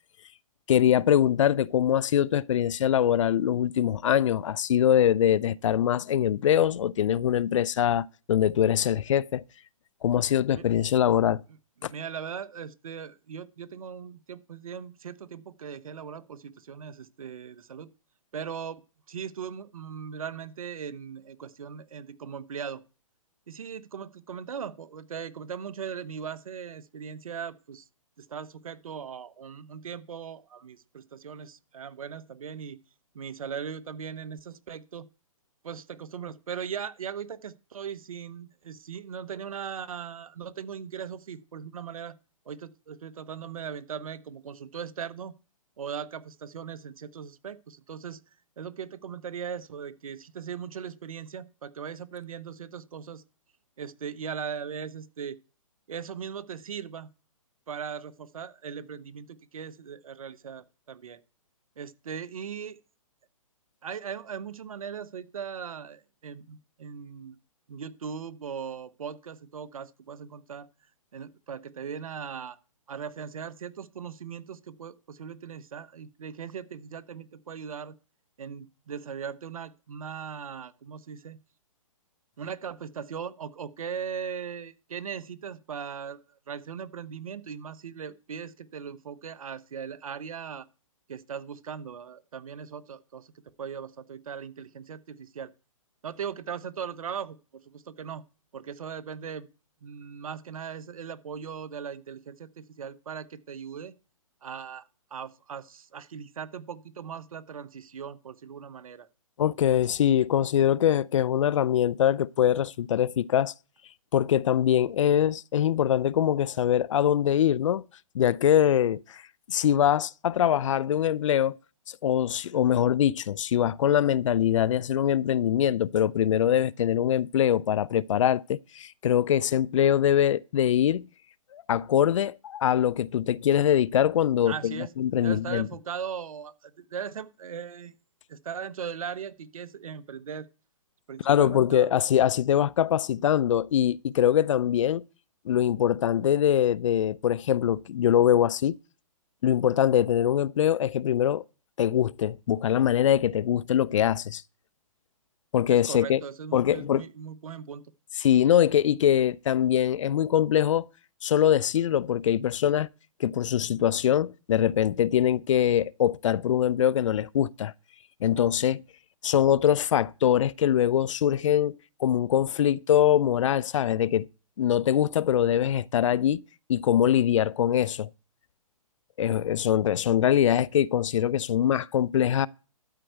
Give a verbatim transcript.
Quería preguntarte cómo ha sido tu experiencia laboral los últimos años. ¿Has sido de, de- de estar más en empleos o tienes una empresa donde tú eres el jefe? ¿Cómo ha sido tu Mi- experiencia laboral? Mira, la verdad, este, yo, yo tengo un tiempo, cien- cierto tiempo que dejé de laborar por situaciones, este, de salud, pero sí estuve mu- mm, realmente en, en cuestión, eh, de como empleado. Y sí, como te comentaba, po- te comentaba mucho de mi base de experiencia, pues estaba sujeto a un, un tiempo, a mis prestaciones eran buenas también y mi salario también en ese aspecto, pues te acostumbras. Pero ya, ya ahorita que estoy sin, sí, no tenía una, no tengo ingreso fijo, por ejemplo, una manera, ahorita estoy tratando de aventarme como consultor externo o dar capacitaciones en ciertos aspectos. Entonces, es lo que yo te comentaría eso, de que sí te sirve mucho la experiencia para que vayas aprendiendo ciertas cosas, este, y a la vez, este, eso mismo te sirva para reforzar el emprendimiento que quieres eh, realizar también. Este, y hay, hay, hay muchas maneras ahorita en, en YouTube o podcast en todo caso que puedas encontrar en- para que te ayuden a, a referenciar ciertos conocimientos que puede, posiblemente necesitar. Inteligencia artificial también te puede ayudar en desarrollarte una, una ¿cómo se dice? Una capacitación o, o qué, qué necesitas para realizar un emprendimiento y más si le pides que te lo enfoque hacia el área que estás buscando. ¿Verdad? También es otra cosa que te puede ayudar bastante ahorita, la inteligencia artificial. No te digo que te va a hacer todo el trabajo, por supuesto que no, porque eso depende mm, más que nada es el apoyo de la inteligencia artificial para que te ayude a, a, a agilizarte un poquito más la transición, por decirlo de alguna manera. Ok, sí, considero que, que es una herramienta que puede resultar eficaz porque también es, es importante como que saber a dónde ir, ¿no? Ya que si vas a trabajar de un empleo, o, si- o mejor dicho, si vas con la mentalidad de hacer un emprendimiento, pero primero debes tener un empleo para prepararte, creo que ese empleo debe de ir acorde a lo que tú te quieres dedicar cuando Así tengas es, tu debe estar emprendimiento. enfocado, debe ser, eh, estar dentro del área que quieres emprender Claro, principalmente, porque ¿verdad? así, así te vas capacitando y, y creo que también lo importante de, de, por ejemplo, que yo lo veo así, lo importante de tener un empleo es que primero te guste, buscar la manera de que te guste lo que haces, porque Es sé correcto, que, ese es muy, porque, es por- muy, muy buen punto. sí, no, y que, y que también es muy complejo solo decirlo, porque hay personas que por su situación de repente tienen que optar por un empleo que no les gusta. Entonces, son otros factores que luego surgen como un conflicto moral, ¿sabes? De que no te gusta, pero debes estar allí y cómo lidiar con eso. Eh, son, son realidades que considero que son más complejas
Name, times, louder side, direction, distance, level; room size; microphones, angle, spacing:
voice 1, 0.7-9.4 10.0-11.4 11.8-11.9 109.4-113.5 114.1-117.8 118.1-119.2 119.5-121.5 122.0-131.1 131.5-135.7 141.2-145.0 145.5-148.8 149.4-151.4 151.8-154.4 155.5-156.2 156.5-157.0 158.2-160.8 161.2-162.9 163.2-167.7 168.2-168.8 169.2-174.3 174.6-176.4 176.7-178.1 179.2-182.5, left 10 dB, 60° left, 0.4 m, -23 dB
voice 2, 11.8-17.9 18.3-18.8 19.1-22.8 23.5-27.8 28.2-32.8 33.1-35.1 35.6-42.1 42.5-45.3 45.8-48.2 48.6-53.2 53.8-55.4 55.9-57.1 57.7-61.2 61.8-62.8 63.8-67.4 67.7-70.7 71.1-72.6 72.9-77.9 78.4-81.4 82.4-86.2 86.5-90.7 91.1-93.3 93.6-95.5 96.0-98.2 98.5-99.5 99.8-103.9 104.4-109.1 134.5-137.9 138.3-140.5 141.1-141.9 155.7-157.8, right 7 dB, 75° right, 0.9 m, -39 dB
12.5 x 4.5 x 7.9 m
hypercardioid pair, 145°, 18 cm